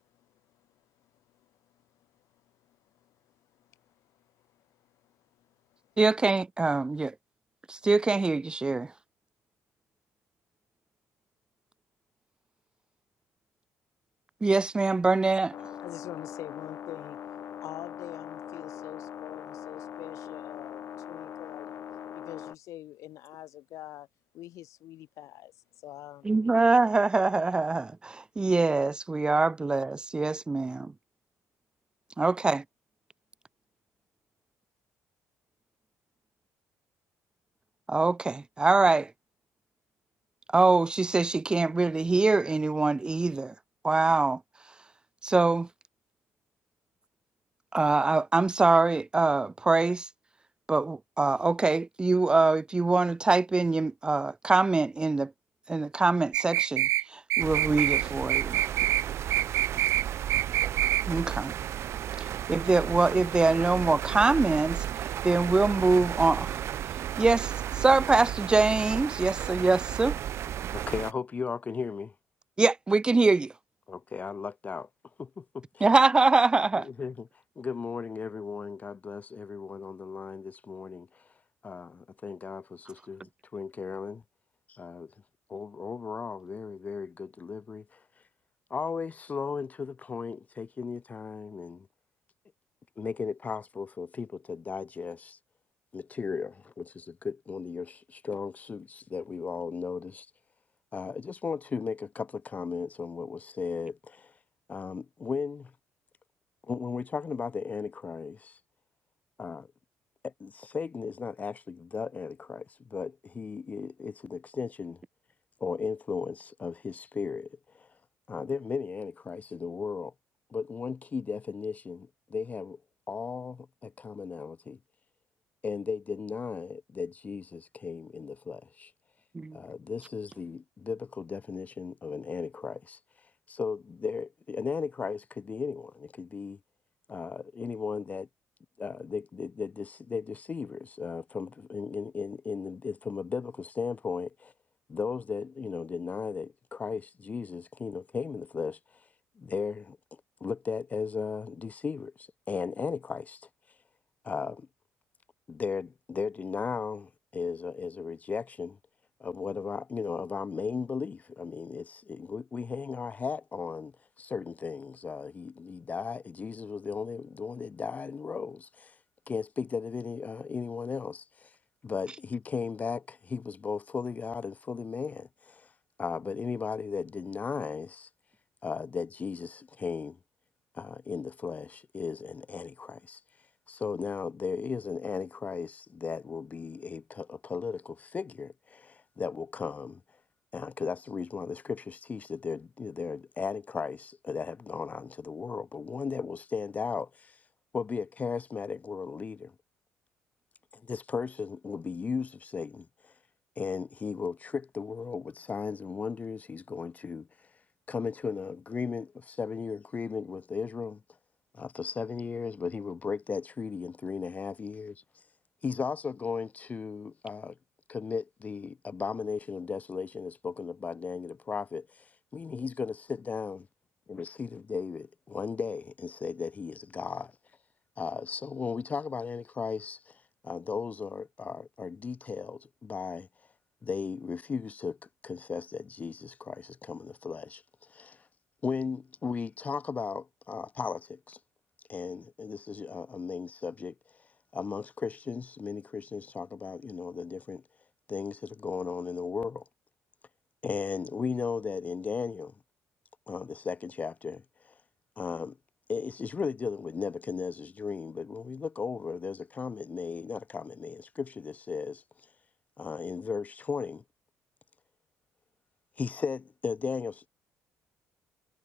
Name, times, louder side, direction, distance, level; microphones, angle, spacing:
voice 1, 0.1-0.7 1.0-1.1 1.3-1.5 2.1-2.2 2.6-3.1 3.5-4.6 5.0-5.8 15.8-17.2 17.6-21.8 22.1-24.1 24.3-26.3, left 14 dB, 75° left, 7.8 m, -46 dB
voice 2, 6.0-7.1 7.7-8.9 14.4-15.5 26.2-30.9 32.2-32.6 37.9-39.1 40.5-43.5 43.8-44.4 45.2-45.7 47.7-50.1 50.7-55.3 55.7-58.6 61.1-61.5 62.2-64.9 65.2-70.2 72.6-73.5 75.8-76.9 129.3-129.6, right 3 dB, 15° right, 1.3 m, -24 dB
sound 1, 15.5-22.6, left 10 dB, 50° left, 5.2 m, -41 dB
sound 2, 56.3-57.0 57.3-58.0 58.3-59.0 59.3-60.0 60.3-61.0, right 15 dB, 70° right, 0.4 m, -25 dB
sound 3, 57.4-71.1, right 11 dB, 55° right, 2.4 m, -34 dB
voice 3, 70.7-72.1 73.9-74.9 75.2-75.9 76.8-77.3 77.6-81.3 81.6-84.2 84.7-85.1 85.5-88.0 88.7-91.9 93.0-95.4 95.9-100.3 100.9-104.3 104.7-105.7 106.7-108.6 109.4-109.7 110.2-115.0 115.6-117.9 118.3-120.1 120.5-122.8 123.1-124.8 125.6-128.9 129.5-133.0 133.5-136.6 137.1-138.3 138.8-144.5 144.9-148.8 149.4-150.0 150.4-153.5 154.2-154.7 155.5-158.8 159.2-163.9 164.2-168.9 169.3-171.5 171.8-175.7 176.0-178.1 178.6-180.2 180.7-183.2 183.7-190.0 190.5-197.4 197.7-199.5 200.7-202.9 203.6-207.3 207.9-211.0 211.5-215.0 215.6-217.6 217.9-223.7 224.1-227.3 228.0-233.3 233.8-235.0 235.2-237.6 237.9-238.2 238.6-241.4 241.9-243.9 244.5-247.6 248.1-249.6 250.6-252.5 253.3-254.4 255.2-255.6 255.9-262.0 262.8-264.0 266.0-267.3, left 5 dB, 30° left, 3.5 m, -36 dB
cardioid pair, 135°, 5 cm